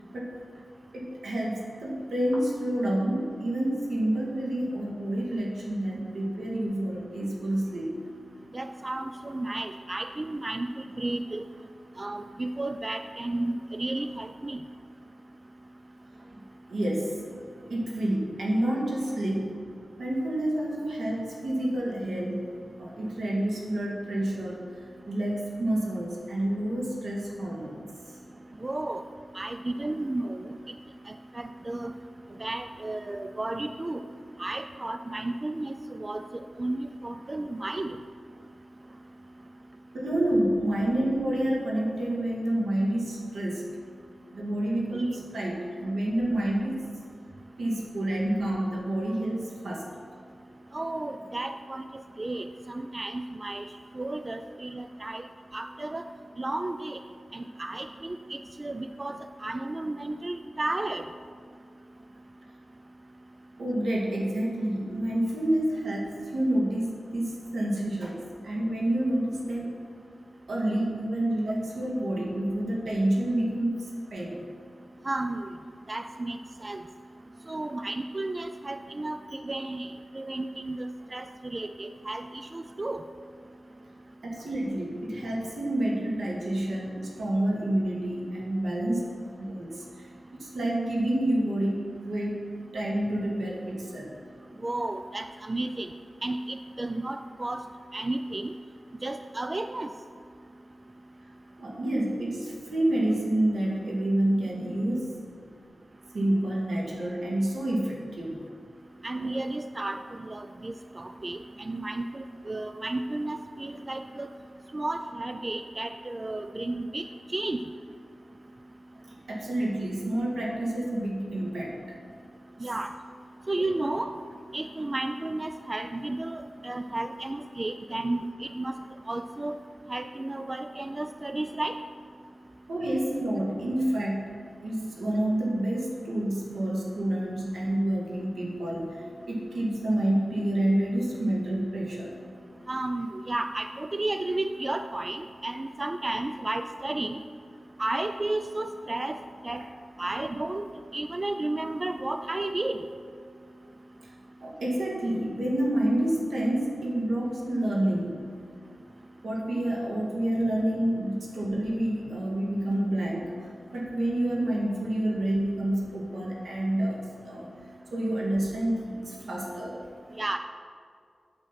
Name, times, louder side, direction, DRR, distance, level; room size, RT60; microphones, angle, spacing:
voice 1, 0.9-7.9 16.2-16.4 16.7-17.4 17.7-19.6 20.0-22.4 22.8-28.1 32.3-32.4 39.9-43.6 44.3-46.8 47.6-49.8 63.6-69.8 70.5-74.4 84.2-89.1 89.4-90.1 90.4-94.1 101.6-105.1 106.1-108.4 119.3-121.7 122.6-122.7 132.7-134.3 134.6-142.1 149.5-149.6 154.4-158.2 159.2-163.3 163.7-167.5 167.9-169.8, right 1 dB, 85° right, -3 dB, 2.1 m, -28 dB
voice 2, 8.5-10.7 11.0-11.4 12.0-14.6 28.6-29.0 29.3-30.7 31.1-31.9 32.4-34.0 34.4-38.0 44.9-45.0 50.7-51.9 52.2-53.6 53.9-55.3 55.5-56.1 56.4-57.0 57.3-61.0 75.0-75.5 75.9-76.8 77.5-82.3 82.5-83.0 94.6-95.9 96.2-97.6 97.9-98.5 99.0-99.9 109.0-114.3 114.7-117.1 117.3-117.6 122.6-122.9 123.5-124.1 124.5-128.7 129.1-129.6 129.9-131.7 142.7-147.2 147.8-149.1 149.4-149.6 150.0-150.6 150.9-152.9 170.2-170.4, right 2 dB, 30° right, 8 dB, 0.4 m, -33 dB
8.9 x 7.7 x 5.8 m, 2.2 s
wide cardioid pair, 90°, 0 cm